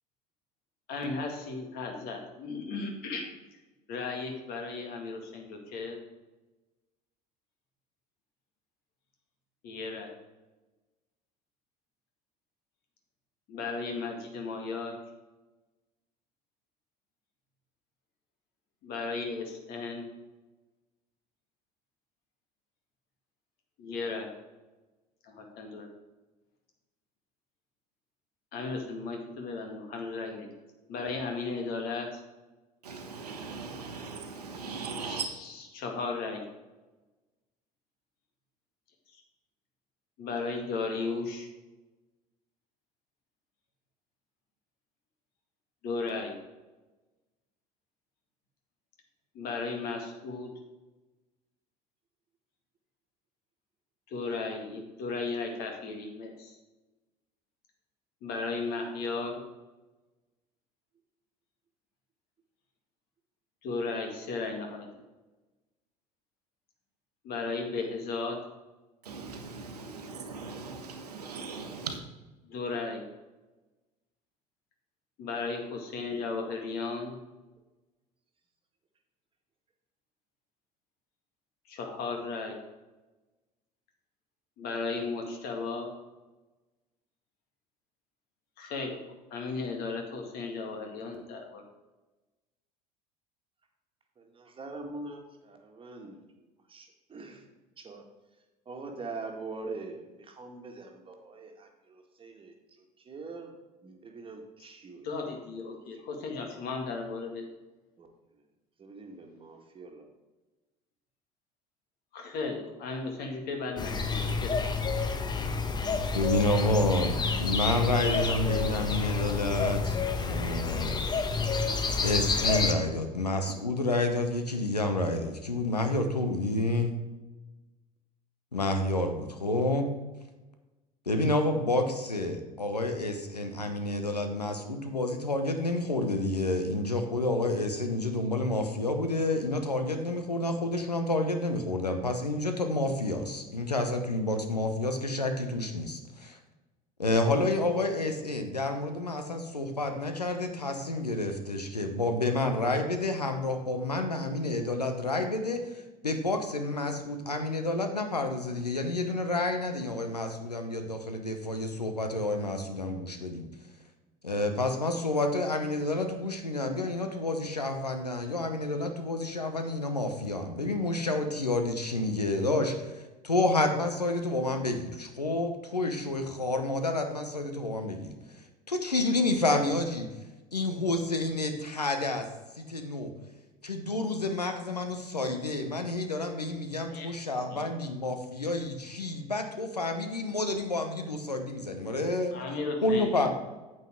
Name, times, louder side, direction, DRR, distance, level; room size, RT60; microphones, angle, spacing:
voice 1, 0.9-3.3 3.9-6.0 9.6-10.1 13.5-15.0 18.8-20.1 23.8-24.3 25.2-25.9 28.5-30.5 30.9-32.2 35.0-36.4 40.2-41.5 45.8-46.4 49.3-50.5 54.1-56.6 58.2-59.4 63.6-64.9 67.2-68.4 72.4-73.1 75.2-77.2 81.7-82.6 84.6-85.9 88.6-89.0 89.3-91.6 105.0-107.5 112.3-114.7 186.9-187.8 192.3-193.3, left 4 dB, 50° left, 3 dB, 2.0 m, -35 dB
voice 2, 32.8-35.2 69.0-72.0, right 5 dB, 80° right, 6 dB, 1.1 m, -39 dB
voice 3, 94.2-96.2 96.7-97.5 97.8-98.0 98.7-103.6 103.8-105.1 108.0-108.1 108.8-110.1, right 3 dB, 25° right, 3 dB, 1.7 m, -43 dB
sound 1, 113.8-122.7, left 4 dB, 20° left, 1.0 m, -29 dB
voice 4, 116.1-121.0 122.0-127.0 128.5-129.9 131.1-146.4 147.0-163.5 164.2-172.9 173.2-178.1 178.7-180.1 180.5-182.3 182.6-183.1 183.6-192.3 192.8-193.3, left 2 dB, 90° left, 6 dB, 0.9 m, -29 dB
9.0 x 8.0 x 3.6 m, 1.1 s
figure-of-eight pair, 65°, 20 cm